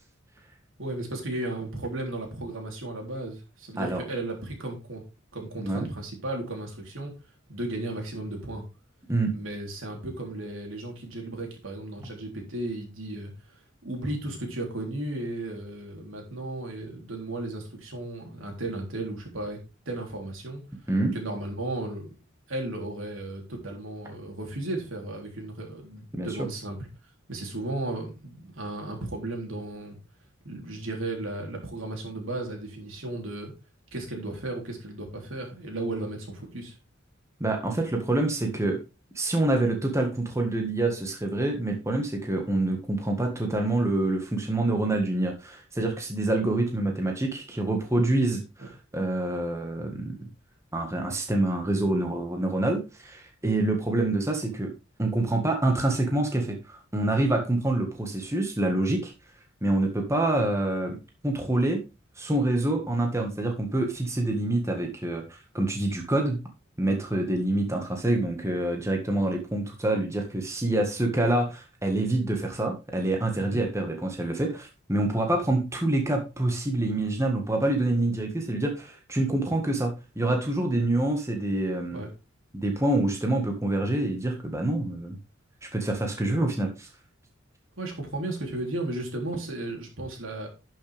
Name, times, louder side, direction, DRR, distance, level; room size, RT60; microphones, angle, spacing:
voice 1, 0.8-5.0 5.3-7.1 7.5-8.6 9.3-19.6 19.9-20.6 21.1-22.1 22.5-26.8 27.3-30.0 30.4-33.5 33.9-36.8 48.6-48.7 73.4-73.6 81.9-82.1 87.8-90.5, right 2 dB, 85° right, 1 dB, 3.6 m, -35 dB
voice 2, 37.4-38.8 39.2-48.4 48.9-50.2 50.7-54.7 55.0-59.1 59.6-61.0 61.2-61.8 62.2-65.2 65.5-66.4 66.8-82.0 82.5-85.2 85.6-86.9, right 2 dB, 15° right, 2 dB, 1.6 m, -26 dB
11.5 x 6.5 x 3.5 m, 0.28 s
head